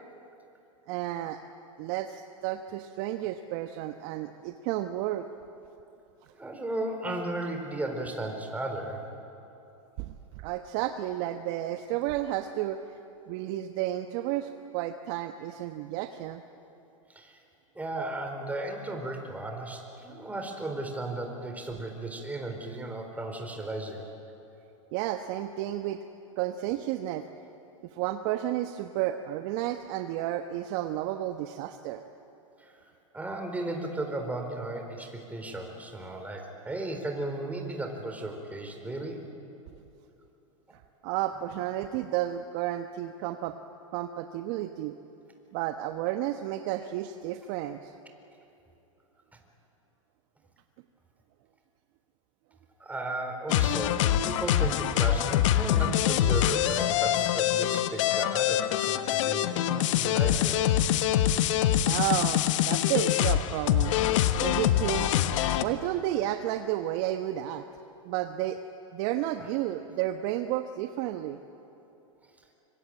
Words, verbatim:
Uh, let's talk to strangers person and it can work. So Android really understands other. Exactly, like the extrovert has to release the introvert's quiet time isn't rejection. Yeah, and the introvert one has, has to understand that the extrovert gets energy, you know, from socializing. Yeah, same thing with conscientiousness. If one person is super organized and the other is a lovable disaster. And they need to talk about, you know, expectations, you know, like, hey, can you maybe not push your case daily? Uh, personality doesn't guarantee compa- compatibility, but awareness makes a huge difference. Uh, also, people tend to trust that not just their person, but because they expect the other person to be like them. Oh, that's the real problem. When you think, why don't they act like the way I would act? But they they're not you. Their brain works differently.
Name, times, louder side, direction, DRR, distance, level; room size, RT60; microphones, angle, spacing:
voice 1, 0.9-1.4 1.8-5.2 10.0-12.8 13.3-16.4 24.9-26.0 26.4-27.2 27.9-32.0 41.0-43.5 43.9-44.9 45.5-47.9 61.8-63.9 64.4-65.1 65.6-67.6 68.0-68.6 68.9-71.4, right 13 dB, 50° right, 7 dB, 1.2 m, -32 dB
voice 2, 6.4-9.1 17.1-17.4 17.7-24.1 32.6-39.3 52.8-60.7 69.4-69.5, right 2 dB, 10° right, 3 dB, 4.3 m, -35 dB
sound 1, 53.5-65.6, left 11 dB, 65° left, 1.3 m, -25 dB
25.5 x 25.0 x 8.9 m, 2.9 s
hypercardioid pair, 105°, 17 cm